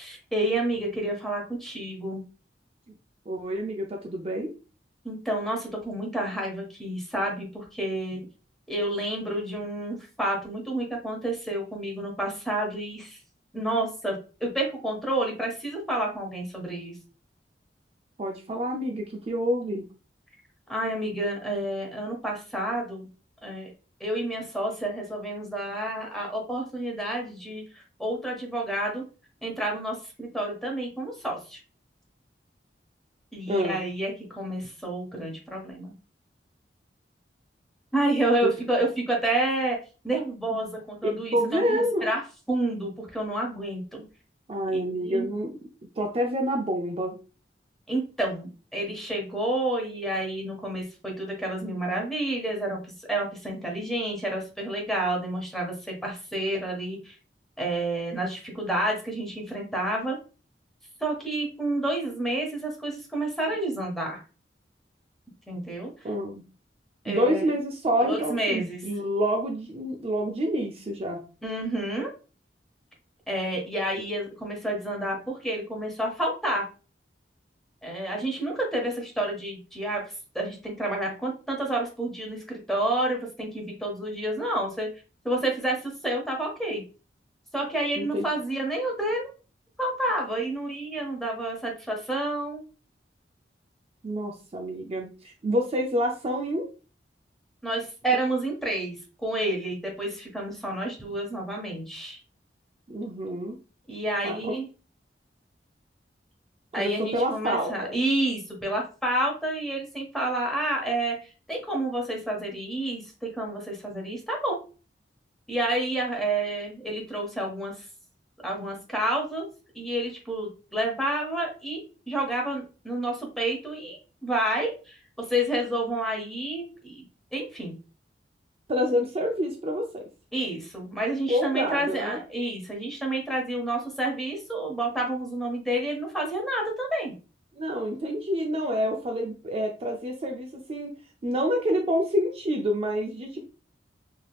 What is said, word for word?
Ei, amiga, queria falar contigo. Oi, amiga, tá tudo bem? Então, nossa, eu tô com muita raiva aqui, sabe? Porque eu lembro de um fato muito ruim que aconteceu comigo no passado e, nossa, eu perco o controle e preciso falar com alguém sobre isso. Pode falar, amiga, o que que houve? Ai, amiga, é, ano passado, é, eu e minha sócia resolvemos dar a oportunidade de outro advogado entrar no nosso escritório também como sócio. E Ah, aí é que começou o grande problema. Ai, eu, eu fico, eu fico até nervosa com e tudo isso, tô tenho que vendo. respirar fundo, porque eu não aguento. Ai, E, amiga, eu e- não... tô até vendo a bomba. então, ele chegou e aí no começo foi tudo aquelas mil maravilhas, era uma, pessoa- era uma pessoa inteligente, era super legal, demonstrava ser parceiro ali, é, nas dificuldades que a gente enfrentava. Só que com dois meses as coisas começaram a desandar, entendeu? Ah, dois É, meses só, dois então, assim, meses. logo de, logo de início já. Uhum. É, e aí começou a desandar porque ele começou a faltar. É, a gente nunca teve essa história de, de ah, a gente tem que trabalhar quant- tantas horas por dia no escritório, você tem que vir todos os dias. Não, você- se você fizesse o seu, tava ok. Só que aí ele não Entendi. fazia nem o dele, tava, e não ia, não dava satisfação. Nossa, amiga. Vocês lá são em... Nós éramos em três com ele, e depois ficamos só nós duas novamente. Uhum. E Ah, co- aí Aí a começou gente pela começa, falta. isso, pela falta, e ele sempre fala, ah, é, tem como vocês fazerem isso? Tem como vocês fazerem isso? Tá bom. E aí é, ele trouxe algumas, algumas causas, e ele, tipo, levava e jogava no nosso peito, e vai, vocês resolvam aí, e- enfim. Trazendo serviço para vocês. Isso, mas a gente também Folgado, trazia, né? isso, a gente também trazia o nosso serviço, botávamos o nome dele e ele não fazia nada também. Não, entendi. Não, é, eu falei, é, trazia serviço assim, não naquele bom sentido, mas de tipo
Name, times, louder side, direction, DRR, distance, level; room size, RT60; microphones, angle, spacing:
voice 1, 0.0-2.2 5.0-8.2 8.7-13.2 13.5-16.9 20.7-23.1 23.4-23.7 24.0-29.0 29.4-31.6 33.3-35.9 37.9-39.8 40.0-42.2 42.5-44.0 44.7-45.3 47.9-57.2 57.6-60.2 61.0-64.2 65.5-65.9 67.0-67.5 68.0-68.8 71.4-72.1 73.3-76.7 77.8-84.9 85.2-86.8 87.5-89.2 89.8-92.6 97.6-99.0 99.2-102.2 103.9-104.7 106.7-114.6 115.5-117.8 118.4-119.5 119.7-121.8 122.1-127.1 127.3-127.7 130.3-137.1, right 1 dB, ahead, 0 dB, 0.8 m, -29 dB
voice 2, 3.3-4.5 18.2-19.9 33.5-33.8 38.4-38.5 41.3-42.1 44.5-45.5 46.0-47.2 66.0-66.4 67.1-71.2 88.0-88.3 94.0-96.7 102.9-103.6 104.2-104.5 106.7-107.9 128.7-130.0 131.3-132.2 137.6-140.9 141.2-143.5, equal, 35° right, 1 dB, 0.4 m, -27 dB
3.3 x 2.7 x 2.3 m, 0.34 s
head